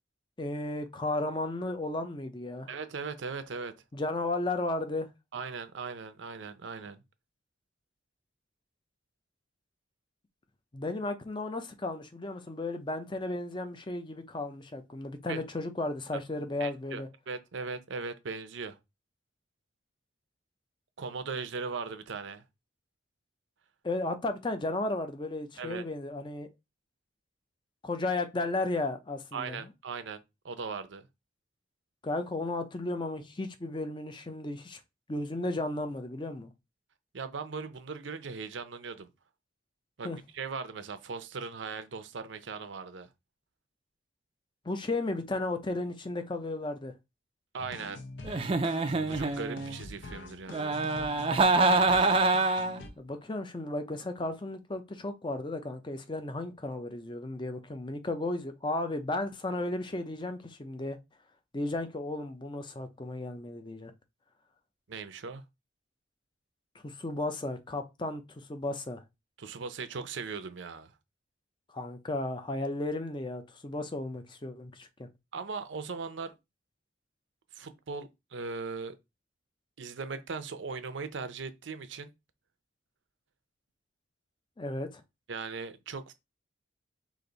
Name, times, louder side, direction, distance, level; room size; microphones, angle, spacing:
voice 1, 0.4-2.7 3.9-5.1 10.7-17.1 23.8-26.5 27.8-29.7 32.0-34.8 35.1-36.5 40.0-40.2 44.6-46.9 53.0-61.0 61.5-63.9 66.8-69.0 71.7-75.1 84.6-85.0, left 2 dB, 25° left, 0.5 m, -34 dB
voice 2, 2.7-3.7 5.3-7.0 15.3-15.4 16.1-16.2 16.6-18.8 21.0-22.4 25.6-25.8 29.3-31.1 37.1-39.1 40.0-43.1 47.5-48.0 49.0-50.7 64.9-65.4 69.4-70.9 75.3-76.3 77.5-79.0 79.8-82.1 85.3-86.1, right 4 dB, 75° right, 0.6 m, -39 dB
sound 1, 47.6-52.9, left 2 dB, 70° left, 0.8 m, -45 dB
Giggle, 48.2-49.7 50.5-52.8, right 3 dB, 30° right, 0.4 m, -26 dB
5.1 x 2.5 x 3.9 m
head